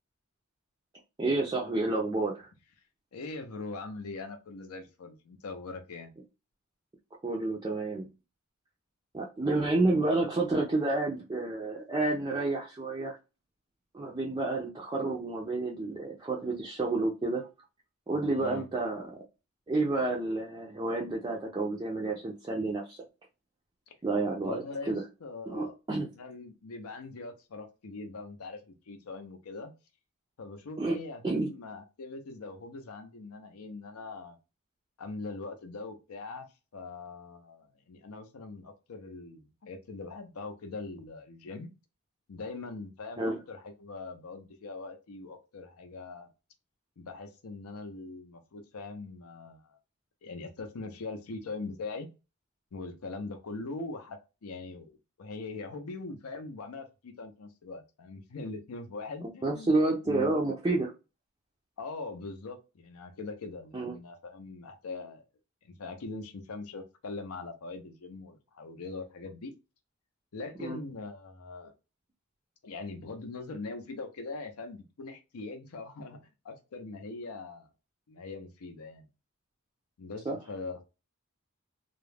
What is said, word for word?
ايه يا صاحبي، ايه الاخبار؟ ايه يا برو، عامل ايه؟ انا كله زي الفل. انت اخبارك ايه؟ كله تمام. بما انك بقالك فتره كده قاعد آه، قاعد مريح شويه ما بين بقى التخرج وما بين ال- فتره الشغل وكده. قول لي بقى امم انت، ايه بقى الهوايات بتاعتك او بتعمل ايه عشان تسلي نفسك، تضيع الوقت والله يا كده؟ اسطى، انا بيبقى عندي وقت فراغ كبير بقى، وانت عارف الفري تايم وكده. فبشوف ايه اهم اكتيفيتيز او هوبز عندي، ان انا ايه ان انا املى الوقت ده وبتاع. ف يعني انا مثلا من اكتر الحاجات اللي بحبها وكده ال- الجيم. دايما فاهم، حلو. اكتر حاجه ب- بقضي فيها وقتي، واكتر حاجه بحس ان انا المفروض فاهم آه، يعني استثمر فيها الفري تايم بتاعي والكلام ده كله. وحتى يعني وهي هي هوبي وفاهم، وبعملها في فري تايم في نفس الوقت، فاهم؟ الاتنين في واحد. وفي نفس الوقت و- اه مفيده. اه بالظبط، يعني كده كده مم. لان فاهم محتاج. يعني فاكيد مش مش مش هتكلم على فوائد الجيم والح- والرياضه والحاجات دي. مم. لكن آه، يعني بغض النظر ان هي مفيده وكده، يعني فاهم بتكون احتياج اكتر ما هي ما هي مفيده يعني. بس ف صح.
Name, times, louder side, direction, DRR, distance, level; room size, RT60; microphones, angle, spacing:
voice 1, 1.2-2.5 7.2-8.1 9.1-13.2 13.9-17.5 18.1-19.2 19.7-23.0 24.0-25.0 25.5-26.1 30.8-31.0 31.2-31.5 43.2-43.4 59.4-60.9 63.7-63.9 70.6-70.8 80.3-80.4, right 2 dB, 20° right, -2 dB, 0.4 m, -30 dB
voice 2, 3.1-6.1 18.4-18.7 23.9-24.0 24.4-25.7 26.1-29.7 30.4-34.4 35.0-36.5 36.7-41.7 42.3-46.3 47.0-49.8 50.2-52.1 52.7-59.7 60.1-60.4 61.8-65.2 65.6-69.5 70.3-71.7 72.6-76.2 76.4-77.7 78.1-79.1 80.0-80.8, left 3 dB, 75° left, 6 dB, 0.5 m, -42 dB
2.3 x 2.0 x 3.2 m, 0.28 s
head